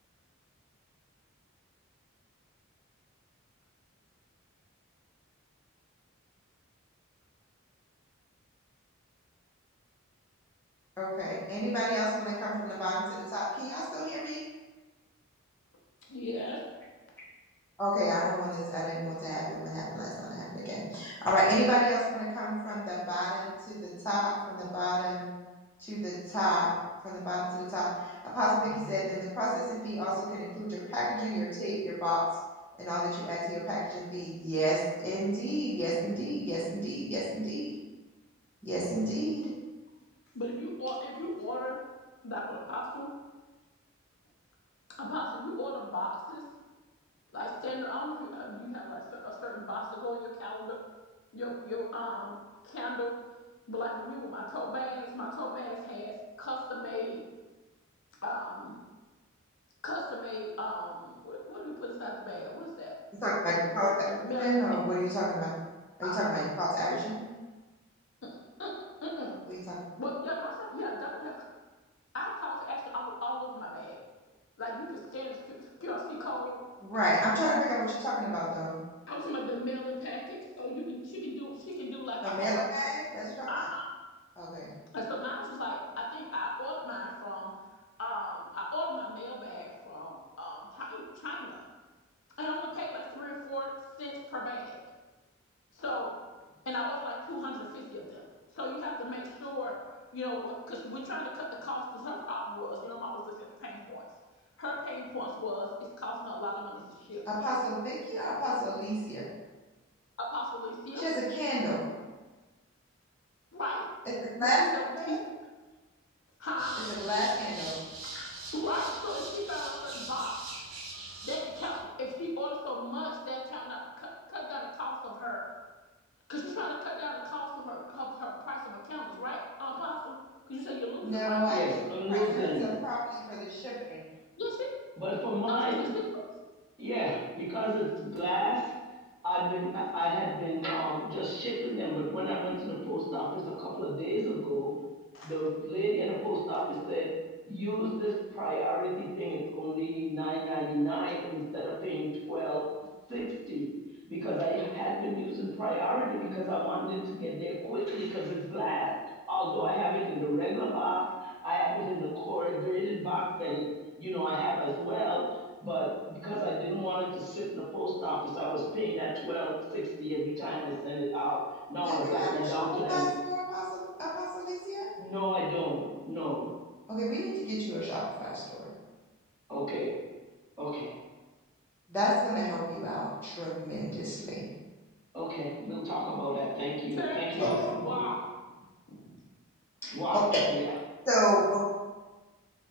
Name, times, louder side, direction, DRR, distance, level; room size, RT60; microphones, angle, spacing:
voice 1, 11.0-14.4 17.8-25.3 25.8-26.7 27.0-32.2 32.8-37.8 38.6-39.5 63.2-63.9 64.4-65.5 66.0-67.2 69.5-69.8 76.8-78.8 82.2-83.5 84.4-84.7 107.3-109.3 110.9-111.8 114.4-114.6 115.0-115.2 117.0-117.8 131.0-131.6 132.1-134.0 171.8-172.5 172.9-174.9 176.9-178.7 181.9-184.4 187.4-187.7 189.8-190.4 191.1-191.6, equal, 10° left, -8 dB, 0.9 m, -31 dB
voice 2, 16.1-16.7 40.3-41.8 42.2-43.1 45.0-46.5 47.3-50.8 51.3-52.4 52.6-53.2 53.7-57.2 58.2-58.8 59.8-63.0 63.6-64.8 66.0-66.2 66.9-67.0 68.2-69.4 70.0-71.5 72.1-74.0 74.6-76.6 79.1-82.5 83.5-83.9 84.9-87.5 88.0-91.6 92.4-94.8 95.7-96.2 96.7-98.3 98.5-99.9 100.1-104.0 104.6-107.3 110.2-111.1 113.5-113.9 114.4-115.2 116.4-116.8 118.0-120.4 121.2-125.5 126.3-130.2 130.5-131.5 134.4-134.7 135.5-136.4 145.1-145.3 186.9-188.3, left 1 dB, 65° left, -2 dB, 0.6 m, -37 dB
sound 1, 116.6-121.8, right 2 dB, 90° right, 0.7 m, -43 dB
voice 3, 131.5-132.7 135.0-135.8 136.8-138.7 139.2-144.7 145.2-147.1 147.5-152.6 153.1-153.7 154.1-158.9 159.3-163.6 164.0-165.2 165.6-171.4 171.7-173.1 175.0-176.5 179.5-179.9 180.6-180.9 185.1-188.0 189.9-190.7, equal, 20° right, -10 dB, 1.4 m, -32 dB
3.2 x 2.3 x 4.2 m, 1.2 s
head